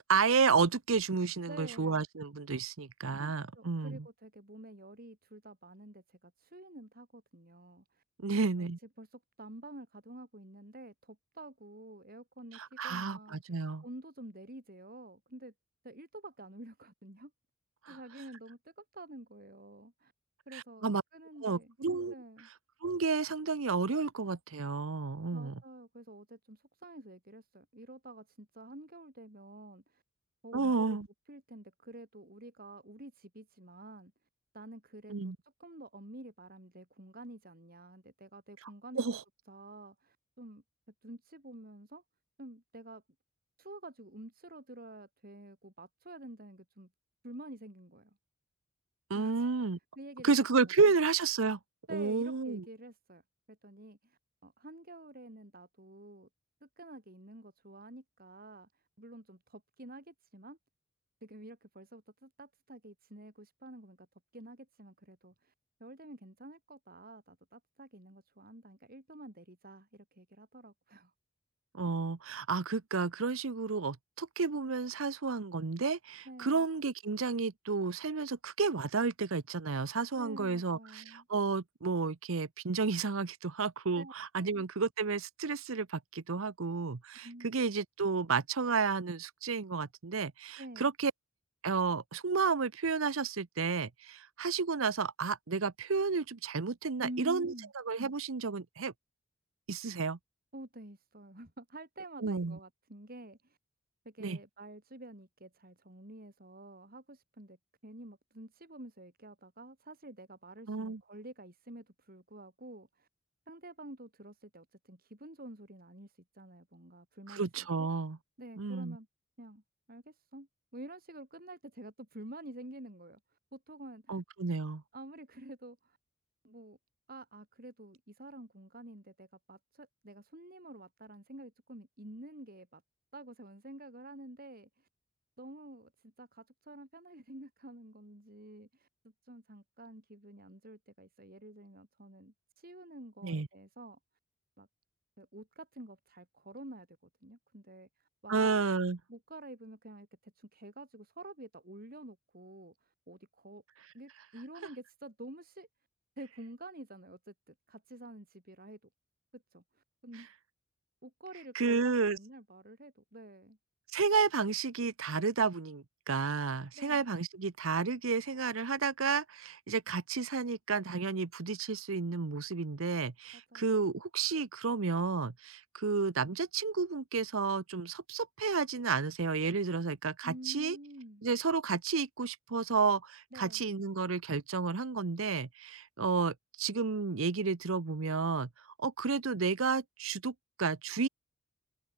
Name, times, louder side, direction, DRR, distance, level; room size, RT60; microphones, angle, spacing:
voice 1, 0.1-4.1 8.2-8.8 12.5-13.8 17.9-18.0 20.5-21.0 21.4-22.1 22.8-25.5 30.5-31.1 35.1-35.4 39.0-39.2 49.1-49.8 50.2-51.6 51.9-52.6 71.7-91.1 91.6-97.5 97.9-98.9 99.7-100.2 102.2-102.6 104.2-104.4 110.7-111.0 117.3-118.2 118.6-119.0 124.1-124.8 143.2-143.5 148.3-149.0 161.5-162.2 163.9-180.8 181.2-188.5 188.8-191.1, right 4 dB, 75° right, 0.8 m, -31 dB
voice 2, 1.5-2.0 3.2-8.0 8.3-8.7 9.0-15.5 15.8-17.3 17.9-20.1 20.5-21.7 22.1-22.5 25.3-30.0 30.4-31.0 31.3-34.1 34.5-39.2 39.5-40.6 41.0-42.0 42.4-43.0 43.6-46.9 47.2-48.1 49.1-49.7 50.0-50.7 51.9-53.2 53.5-56.3 56.6-60.6 61.2-64.1 64.3-65.5 65.8-71.1 76.3-76.7 80.1-81.2 84.0-84.1 84.4-84.6 87.2-87.6 90.6-90.9 97.0-97.7 99.9-100.0 100.5-103.6 104.0-107.6 107.8-113.1 113.5-117.9 118.4-119.1 119.4-119.6 119.9-124.2 124.9-126.0 126.4-126.8 127.1-132.8 133.1-134.9 135.4-144.0 144.6-144.7 145.2-146.9 147.2-148.5 149.1-153.6 153.9-155.7 156.2-158.8 159.3-160.3 161.0-163.6 166.7-167.1 173.5-173.9 180.2-181.2 183.3-183.7, right 1 dB, 45° right, 4.5 m, -49 dB
open air
head